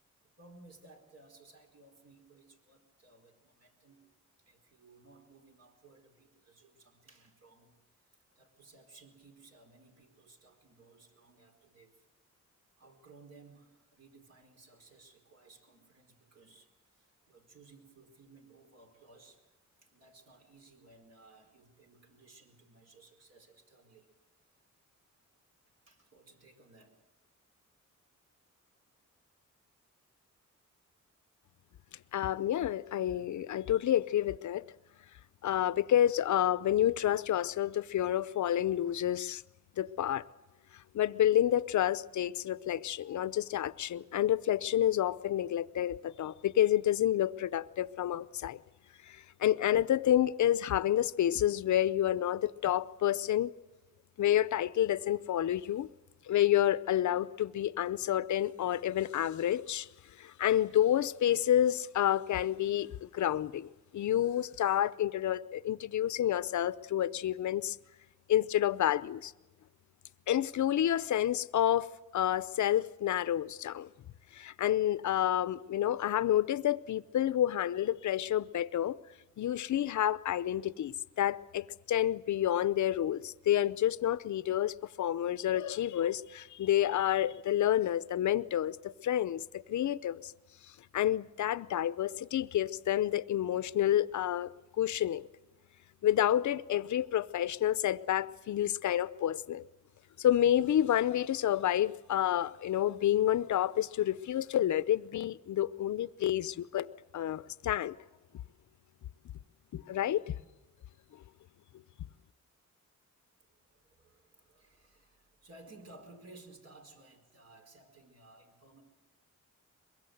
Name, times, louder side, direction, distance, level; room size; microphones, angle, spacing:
voice 1, 0.2-4.1 4.4-7.7 8.0-12.0 12.8-24.1 25.9-26.9 113.4-118.8, right 2 dB, 55° right, 4.6 m, -58 dB
voice 2, 32.1-34.6 35.4-39.4 39.8-40.3 40.7-48.6 49.1-53.5 54.2-55.9 56.3-59.9 60.2-67.8 68.3-69.3 70.3-73.9 74.3-79.0 79.4-90.3 90.9-95.3 96.0-99.6 100.2-108.0 109.7-110.4, left 11 dB, 70° left, 0.7 m, -29 dB
23.0 x 22.5 x 7.9 m
cardioid pair, 115°, 30 cm